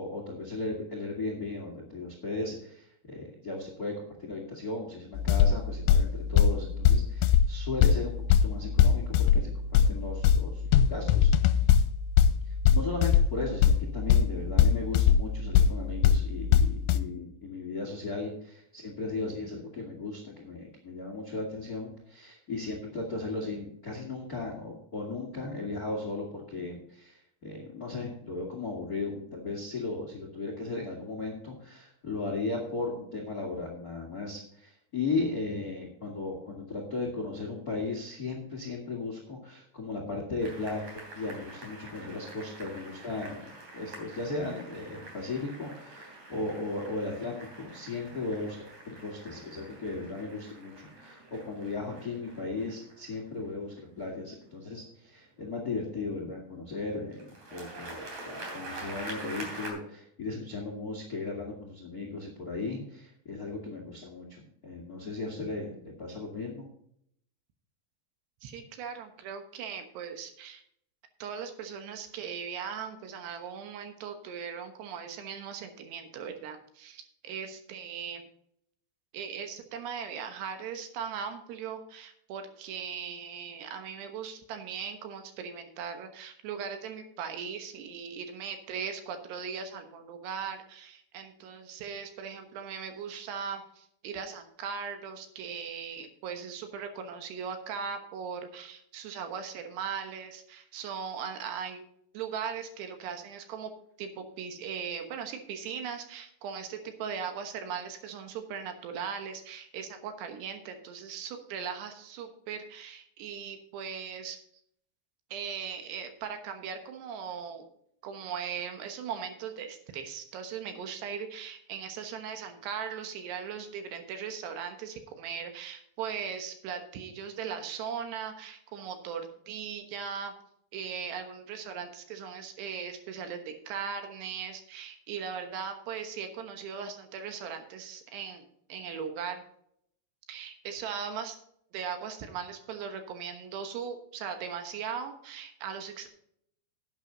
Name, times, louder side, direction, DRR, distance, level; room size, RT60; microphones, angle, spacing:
voice 1, 0.0-8.1 8.4-11.6 12.5-43.4 43.7-48.6 48.8-66.7, left 3 dB, 45° left, 1 dB, 1.1 m, -36 dB
sound 1, 5.2-17.0, left 8 dB, 85° left, 2.8 m, -23 dB
sound 2, 40.4-54.4 57.1-59.7, right 2 dB, 40° right, 4.1 m, -46 dB
voice 2, 68.4-70.6 71.2-78.3 79.1-101.9 102.1-103.7 104.0-114.4 115.3-117.6 118.0-130.3 130.7-139.4 140.3-141.4 141.7-146.1, right 7 dB, 75° right, 6 dB, 3.3 m, -39 dB
11.5 x 9.0 x 3.9 m, 0.69 s
omnidirectional pair, 5.0 m